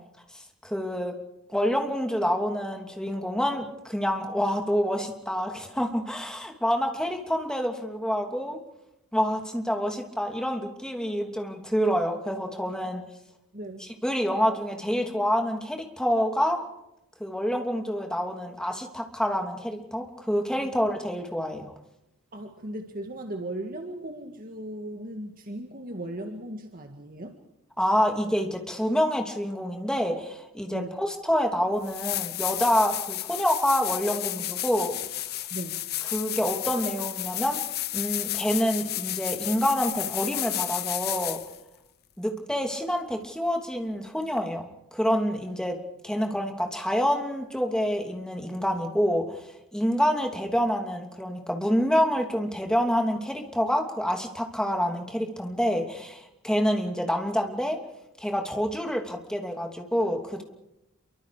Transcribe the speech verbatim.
그 원령공주 나오는 주인공은 그냥 와 너무 멋있다 그냥 만화 캐릭터인데도 불구하고 와 진짜 멋있다 이런 느낌이 좀 들어요. 그래서 저는 네. 지브리 영화 중에 제일 좋아하는 캐릭터가 그 원령공주에 나오는 아시타카라는 캐릭터 그 캐릭터를 제일 좋아해요. 아, 근데 죄송한데 원령공주는 주인공이 원령공주가 아니에요? 아, 이게 이제 두 명의 주인공인데, 이제 네. 포스터에 나오는 여자 그 소녀가 원령공주고, 네. 그게 어떤 내용이냐면, 음, 걔는 이제 인간한테 버림을 받아서 늑대 신한테 키워진 소녀예요. 그런 이제 걔는 그러니까 자연 쪽에 있는 인간이고, 인간을 대변하는 그러니까 문명을 좀 대변하는 캐릭터가 그 아시타카라는 캐릭터인데, 걔는 이제 남잔데 걔가 저주를 받게 돼가지고 그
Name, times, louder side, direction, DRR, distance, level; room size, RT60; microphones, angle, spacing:
voice 1, 0.6-1.1 1.5-8.6 9.1-13.0 14.0-16.6 17.2-21.7 27.8-34.9 36.1-37.6 37.9-41.4 42.2-45.8 46.0-49.4 49.7-57.8 58.2-60.4, equal, 5° left, 3 dB, 2.9 m, -27 dB
voice 2, 13.5-13.9 20.7-20.8 22.3-27.4 30.7-31.0 35.5-35.9, right 1 dB, 40° right, 4 dB, 2.0 m, -37 dB
sound 1, 31.3-31.4 31.8-41.6 44.4-44.5, left 14 dB, 45° left, 0.8 m, -32 dB
28.0 x 24.5 x 5.0 m, 0.87 s
head